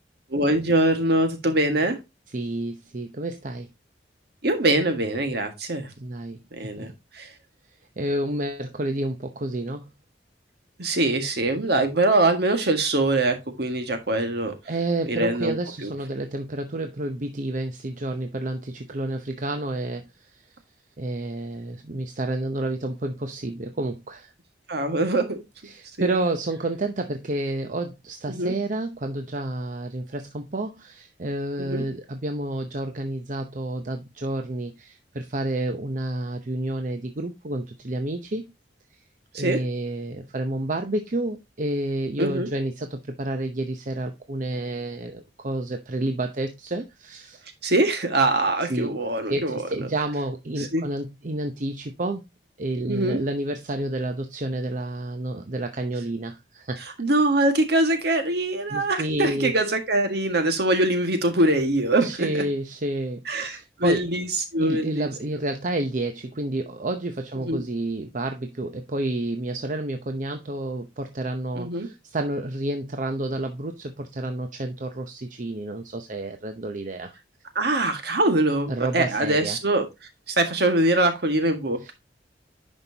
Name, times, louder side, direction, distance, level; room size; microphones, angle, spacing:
voice 1, 0.3-2.0 4.4-5.9 6.5-7.3 10.8-14.6 15.1-15.5 15.8-15.9 24.7-25.4 26.0-26.1 28.3-28.5 31.6-31.8 39.3-39.6 42.2-42.5 47.6-49.6 50.6-50.9 52.9-53.2 57.0-62.4 63.3-65.1 67.4-67.6 71.6-71.9 77.6-79.9 80.3-81.9, right 2 dB, 60° right, 1.8 m, -23 dB
voice 2, 2.3-3.7 6.0-6.9 8.0-9.9 14.7-20.5 21.0-24.3 25.6-38.4 39.4-47.5 48.7-48.9 49.3-52.2 52.6-56.8 58.7-59.5 62.0-64.0 64.6-77.1 78.7-79.6 81.8-81.9, right 1 dB, 45° right, 0.8 m, -30 dB
10.0 x 5.4 x 2.8 m
head